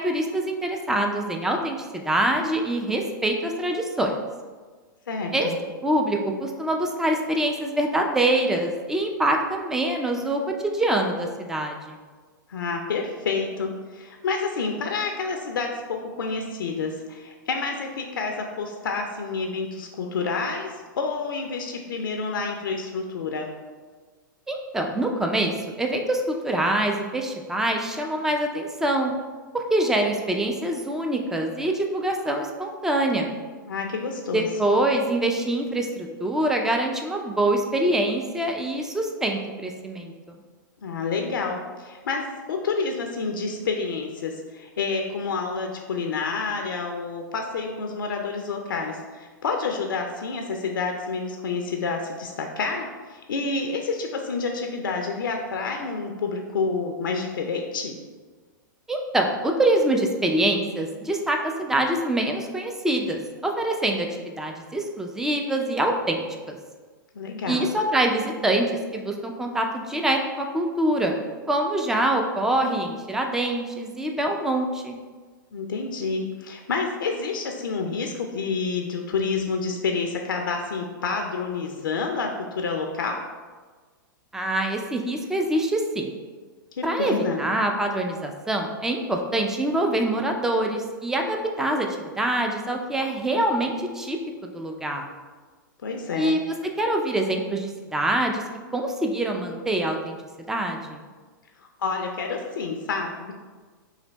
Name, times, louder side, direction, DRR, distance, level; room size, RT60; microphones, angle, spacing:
voice 1, 0.0-4.2 5.3-5.5 5.8-12.0 24.5-29.2 29.5-33.3 34.3-40.4 58.9-66.6 67.5-71.2 71.5-75.0 84.3-86.1 86.8-91.9 92.2-95.0 96.1-98.4 98.7-100.2 100.5-101.0, right 1 dB, 5° right, 2 dB, 0.3 m, -25 dB
voice 2, 5.1-5.6 12.5-23.5 33.7-34.5 40.8-58.0 67.1-67.7 75.5-83.2 86.8-87.4 95.8-96.3 101.6-103.4, left 4 dB, 80° left, 3 dB, 0.4 m, -29 dB
3.2 x 2.7 x 3.9 m, 1.4 s
hypercardioid pair, 115°, 11 cm